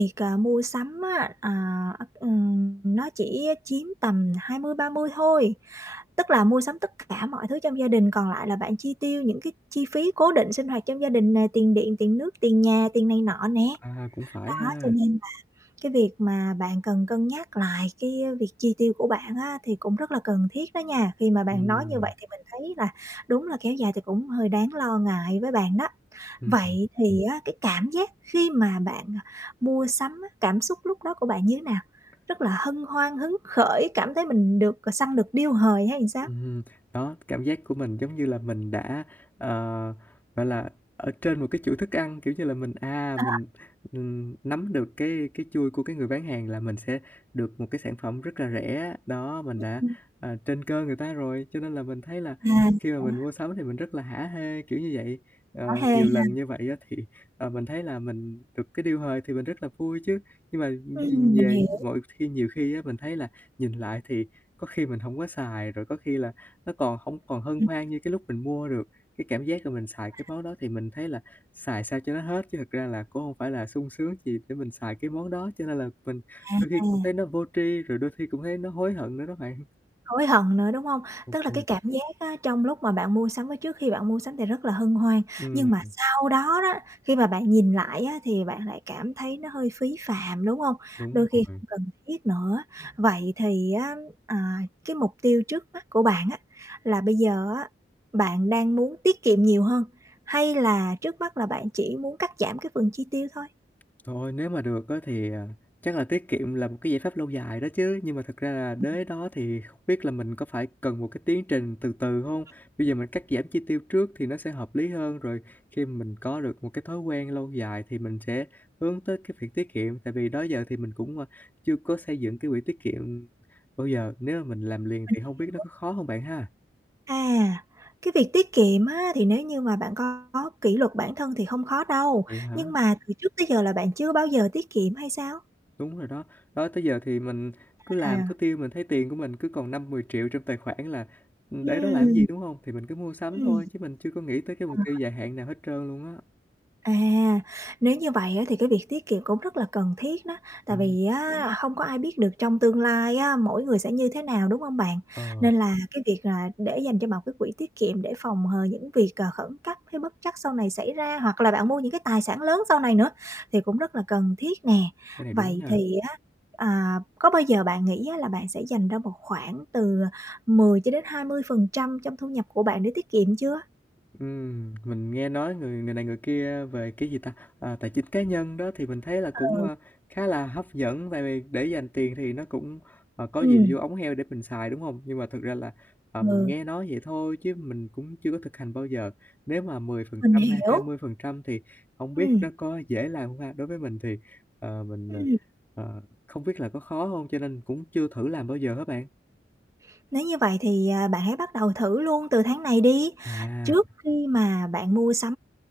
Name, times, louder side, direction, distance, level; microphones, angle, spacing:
voice 1, 0.0-6.8 7.1-13.8 14.5-15.4 15.8-31.8 32.3-36.3 43.2-43.4 49.8-50.0 52.4-53.2 55.6-56.3 61.0-61.8 67.6-67.7 76.5-77.1 80.1-97.7 98.1-99.9 100.3-103.5 125.1-125.2 127.1-133.0 133.4-135.4 138.0-138.3 141.6-142.3 143.4-143.6 144.7-144.9 146.8-166.2 166.6-173.6 179.3-179.7 183.4-183.7 186.2-186.5 190.2-190.8 192.2-192.4 195.1-195.4 200.1-205.4, right 1 dB, 15° right, 1.3 m, -24 dB
voice 2, 13.8-14.9 21.5-22.1 26.4-26.8 36.2-43.7 43.9-52.4 52.8-60.2 60.5-64.3 64.6-68.8 69.2-79.7 81.3-81.6 85.4-85.7 91.0-91.6 104.0-105.5 105.8-123.3 123.8-126.5 132.3-132.8 135.8-141.2 141.5-146.2 150.7-151.0 155.2-155.5 165.2-165.8 174.2-179.8 180.1-195.3 195.8-196.0 196.3-199.1 203.3-203.7, equal, 10° left, 3.4 m, -30 dB
head